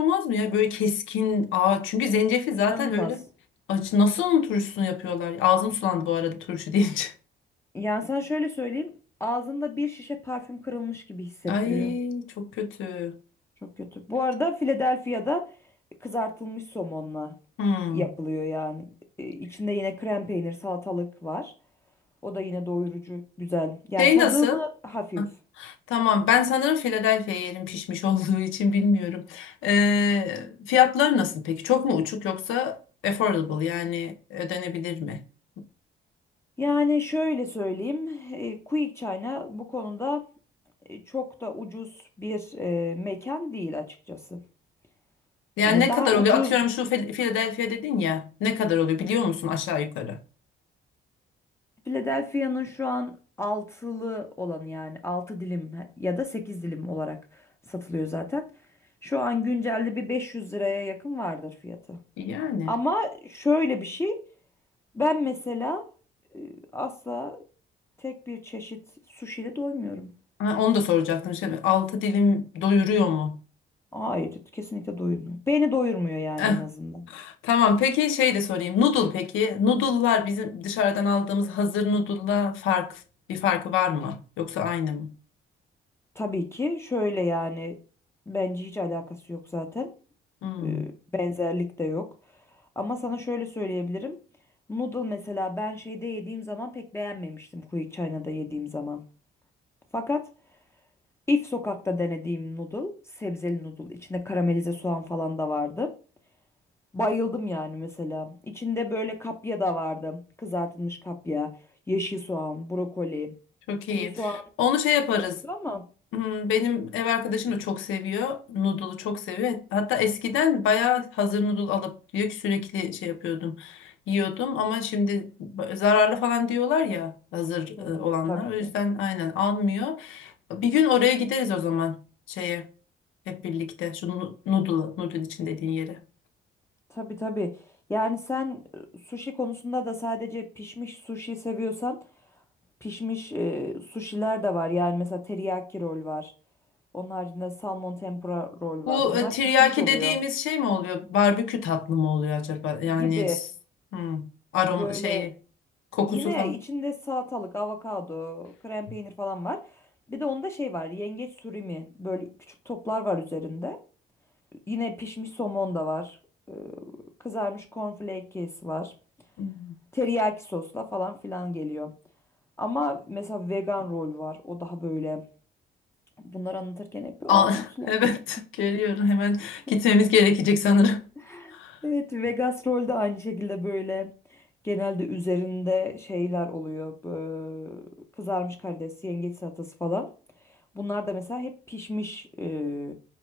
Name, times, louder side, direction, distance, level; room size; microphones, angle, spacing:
voice 1, 0.0-3.2 3.7-7.1 11.5-13.2 17.6-18.0 24.0-24.6 25.6-32.8 33.0-35.2 45.6-50.2 62.2-62.7 70.4-73.4 76.4-76.6 77.1-83.0 83.3-85.1 90.4-90.9 113.7-114.2 114.6-115.3 116.1-132.0 132.3-132.7 133.3-136.0 148.9-153.3 153.9-154.3 154.5-155.3 155.9-156.6 169.4-169.7 177.3-181.1 181.5-181.7, left 7 dB, 90° left, 0.6 m, -24 dB
voice 2, 2.7-3.1 7.7-8.9 9.2-11.9 13.6-15.5 16.0-17.3 17.9-18.8 19.2-21.5 22.2-25.2 36.6-40.3 40.9-44.4 45.6-46.6 51.9-57.4 57.7-58.5 59.0-62.0 62.7-64.2 64.9-65.8 66.3-67.4 68.0-68.8 69.1-70.1 73.9-77.0 86.2-87.8 88.3-89.9 90.6-92.1 92.8-94.2 94.7-99.0 99.9-100.3 101.3-105.9 106.9-111.5 111.9-113.3 113.9-114.4 115.5-115.8 127.8-128.7 136.9-137.5 137.9-138.8 139.1-142.0 142.8-146.3 146.9-150.2 152.8-153.4 154.8-155.3 156.1-159.6 160.1-162.3 162.7-163.8 164.7-166.2 166.5-166.8 167.2-168.9 169.9-171.9 172.6-175.2 176.2-177.9 181.3-181.6 181.8-187.8 188.2-190.1 190.7-192.9, left 2 dB, 15° left, 0.6 m, -30 dB
5.1 x 2.3 x 3.0 m
cardioid pair, 90°, 20 cm